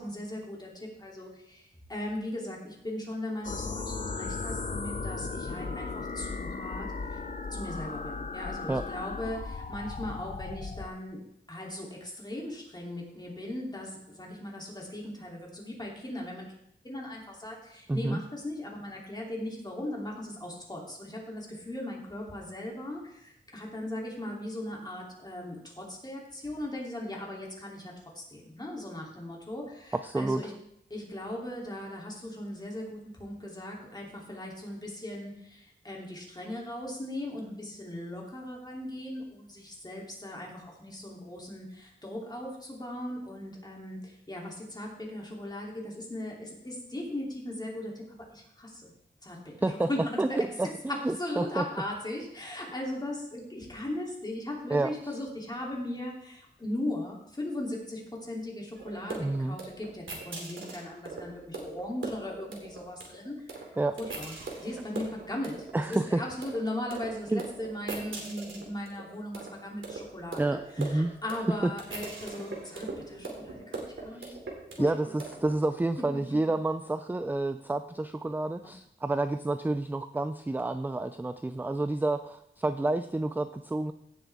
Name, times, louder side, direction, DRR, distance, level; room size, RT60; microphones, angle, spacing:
voice 1, 0.0-7.2 7.5-11.2 11.5-16.5 16.8-30.5 30.9-48.9 49.2-50.4 50.9-63.6 64.0-74.4 74.8-75.1 76.1-76.4 78.4-78.7, left 1 dB, 20° left, -2 dB, 3.1 m, -38 dB
sound 1, 3.4-10.9, left 4 dB, 40° left, 0.8 m, -36 dB
voice 2, 17.9-18.2 30.0-30.5 49.6-49.9 50.2-51.6 54.7-54.9 59.2-59.6 63.8-64.0 65.7-66.2 67.3-67.4 70.4-71.2 71.6-71.7 74.1-74.4 74.8-83.9, right 2 dB, 10° right, 11 dB, 0.4 m, -29 dB
sound 2, 58.8-75.6, right 3 dB, 90° right, 2.8 m, -40 dB
16.5 x 7.5 x 3.6 m, 0.79 s
wide cardioid pair, 110°, 20 cm